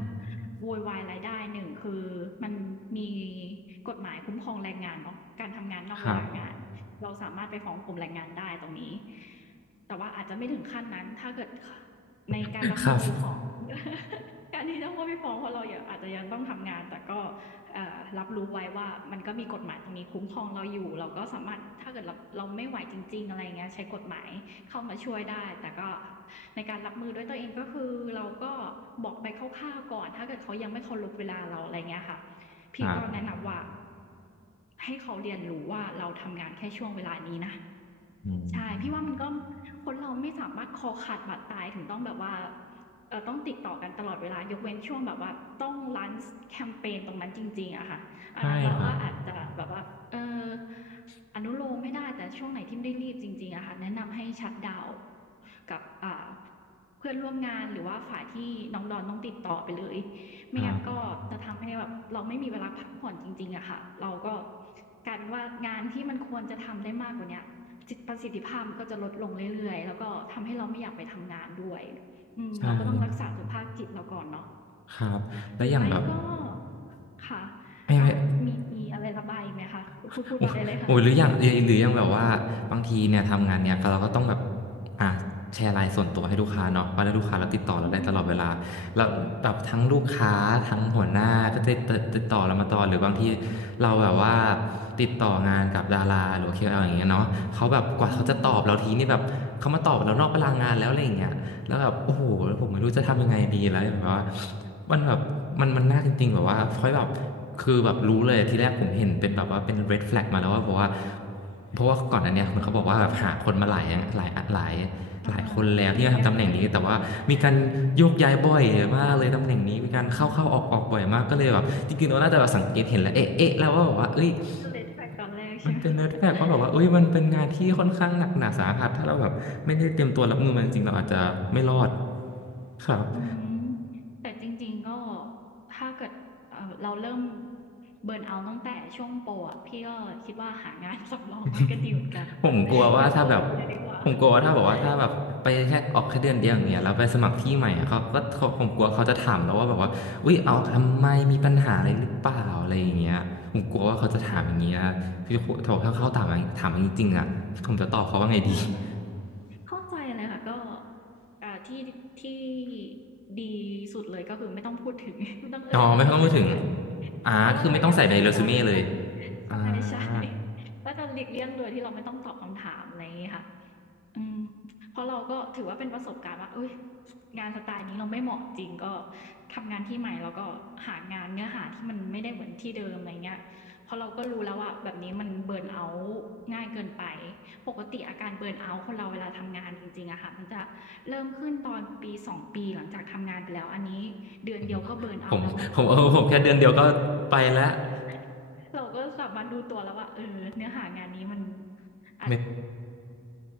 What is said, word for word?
โวยวายรายได้หนึ่งคือมันมีกฎหมายคุ้มครองแรงงานเนาะการทำงานนอกเวลางานเราสามารถไปฟ้องกรมแรงงานได้ตรงนี้แต่ว่าอาจจะไม่ถึงขั้นนั้นถ้าเกิดในการรับมือของการที่ต้องไปฟ้องเพราะเราอาจจะยังต้องทำงานแต่ก็รับรู้ไว้ว่ามันก็มีกฎหมายตรงนี้คุ้มครองเราอยู่เราก็สามารถถ้าเกิดเราเราไม่ไหวจริงๆอะไรเงี้ยใช้กฎหมายเข้ามาช่วยได้แต่ก็ในการรับมือด้วยตัวเองก็คือเราก็บอกไปคร่าวๆก่อนถ้าเกิดเขายังไม่เคารพเวลาเราอะไรเงี้ยค่ะพี่ก็แนะนำว่าให้เขาเรียนรู้ว่าเราทำงานแค่ช่วงเวลานี้นะใช่พี่ว่ามันก็คนเราไม่สามารถคอขาดบาดตายถึงต้องแบบว่าเออต้องติดต่อกันตลอดเวลายกเว้นช่วงแบบว่าต้องรันแคมเปญตรงนั้นจริงๆอะค่ะเราก็อาจจะแบบว่าเอออนุโลมไม่ได้แต่ช่วงไหนที่ไม่ได้รีบจริงๆอะค่ะแนะนำให้ชัตดาวน์กับเพื่อนร่วมงานหรือว่าฝ่ายที่น้องดอนต้องติดต่อไปเลยไม่งั้นก็จะทำให้แบบเราไม่มีเวลาพักผ่อนจริงๆอะค่ะเราก็กลายเป็นว่างานที่มันควรจะทำได้มากกว่านี้ประสิทธิภาพก็จะลดลงเรื่อยๆแล้วก็ทำให้เราไม่อยากไปทำงานด้วยเราก็ต้องรักษาสุขภาพจิตเราก่อนเนาะครับแล้วอย่างแบบก็ค่ะมีมีอะไรระบายไหมคะพูดพูดได้เลยค่ะโอ้ยหรืออย่างหรืออย่างแบบว่าบางทีเนี่ยทำงานเนี่ยเราก็ต้องแบบอ่ะแชร์ไลน์ส่วนตัวให้ลูกค้าเนาะว่าลูกค้าเราติดต่อเราได้ตลอดเวลาเราแบบทั้งลูกค้าทั้งหัวหน้าก็จะติดต่อเรามาต่อหรือบางทีเราแบบว่าติดต่องานกับดาราหรือ เค โอ แอล อย่างเงี้ยเนาะเขาแบบกว่าเขาจะตอบเราทีนี่แบบเขามาตอบเรานอกเวลางานแล้วอะไรอย่างเงี้ยแล้วแบบโอ้โหผมไม่รู้จะทำยังไงดีแล้วแบบว่ามันแบบมันมันน่าจริงๆแบบว่าค่อยแบบคือแบบรู้เลยที่แรกผมเห็นเป็นแบบว่าเป็น red flag มาแล้วว่าเพราะว่าเพราะว่าก่อนอันเนี้ยมันเขาบอกว่าแบบหาคนมาหลายหลายหลายหลายคนแล้วที่จะทำตำแหน่งนี้แต่ว่ามีการโยกย้ายบ่อยมากเลยตำแหน่งนี้มีการเข้าเข้าออกออกบ่อยมากก็เลยแบบจริงๆเราน่าจะแบบสังเกตเห็นแล้วเอ๊ะเอ๊ะแล้วว่าแบบว่าเอ้ยมันเป็นเนิร์ดแฟกว่าแบบว่าเอ้ยมันเป็นงานที่ค่อนข้างหนักหนาสาหัสถ้าเราแบบไม่ได้เตรียมตัวรับมือมันจริงเราอาจจะไม่รอดครับแต่จริงๆก็ถ้าเกิดเราเริ่มเบิร์นเอาตั้งแต่ช่วงโปรอ่ะพี่ก็คิดว่าหางานสำรองก็ดีเหมือนกันผมกลัวว่าถ้าแบบผมกลัวว่าถ้าบอกว่าถ้าแบบไปแค่ออกแค่เดือนเดียวอย่างเงี้ยแล้วไปสมัครที่ใหม่เขาก็ผมกลัวเขาจะถามแล้วว่าแบบว่าอุ้ยเอาทำไมมีปัญหาอะไรหรือเปล่าอะไรอย่างเงี้ยผมกลัวว่าเขาจะถามอย่างเงี้ยพี่โถถ้าเขาถามถามจริงๆอ่ะผมจะตอบเขาว่าไงดีเข้าใจเลยค่ะก็ที่ที่ดีสุดเลยก็คือไม่ต้องพูดถึงไม่ต้องอ๋อไม่ต้องพูดถึงอ่าคือไม่ต้องใส่ในเรซูเม่เลยใช่ใช่ก็จะหลีกเลี่ยงโดยที่เราไม่ต้องตอบคำถามอะไรอย่างเงี้ยค่ะอืมเพราะเราก็ถือว่าเป็นประสบการณ์ว่าเอ้ยงานสไตล์นี้เราไม่เหมาะจริงก็ทำงานที่ใหม่แล้วก็หางานเนื้อหาที่มันไม่ได้เหมือนที่เดิมอะไรเงี้ยเพราะเราก็รู้แล้วว่าแบบนี้มันเบิร์นเอาท์ง่ายเกินไปปกติอาการเบิร์นเอาท์คนเราเวลาทำงานจริงๆอะค่ะมันจะเริ่มขึ้นตอนปีสองปีหลังจากทำงานไปแล้วอันนี้เดือนเดียวก็เบิร์นเอาท์ผมผมเออผมแค่เดือนเดียวก็ไปแล้วเราก็สามารถดูตัวแล้วว่าเออเนื้อหางานนี้มัน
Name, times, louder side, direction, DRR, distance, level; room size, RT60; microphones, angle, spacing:
voice 1, 0.0-6.7 7.0-9.5 9.9-11.9 12.3-14.2 14.5-33.7 34.8-37.6 38.5-42.5 43.1-49.9 50.1-51.0 51.3-55.0 55.4-56.4 57.0-64.5 65.0-67.5 67.9-72.0 72.4-74.5 75.3-76.7 77.2-81.1 87.8-88.4 89.7-89.8 98.1-98.6 112.6-113.4 115.2-116.8 117.3-117.4 118.7-118.8 119.9-120.4 124.6-126.0 126.3-126.6 133.1-133.8 134.2-135.3 135.7-136.1 136.5-137.5 138.0-144.2 144.7-144.9 154.2-154.5 158.4-159.0 159.7-160.8 161.4-163.0 163.3-166.6 166.9-167.0 167.4-170.3 170.6-173.4 174.1-176.8 177.3-196.0 198.1-198.2 198.6-201.6 202.2-202.4, left 3 dB, 35° left, 6 dB, 0.5 m, -37 dB
voice 2, 12.6-13.0 32.8-33.0 38.2-38.8 48.4-48.9 60.6-60.8 72.6-73.0 74.9-76.0 77.9-78.1 80.4-80.5 80.9-84.4 85.0-85.2 85.5-94.6 95.0-104.5 104.9-105.2 105.5-107.2 107.6-111.2 111.7-114.9 115.3-124.6 125.6-131.9 132.8-133.1 141.5-141.7 142.4-143.4 144.1-145.1 145.4-153.2 153.5-155.0 155.3-157.3 157.6-158.7 165.7-166.6 167.2-168.9 169.5-170.2 194.7-194.8 195.3-196.9 197.3-197.8 202.3-202.4, left 4 dB, 90° left, 9 dB, 0.7 m, -23 dB
14.5 x 9.8 x 4.4 m, 2.6 s
head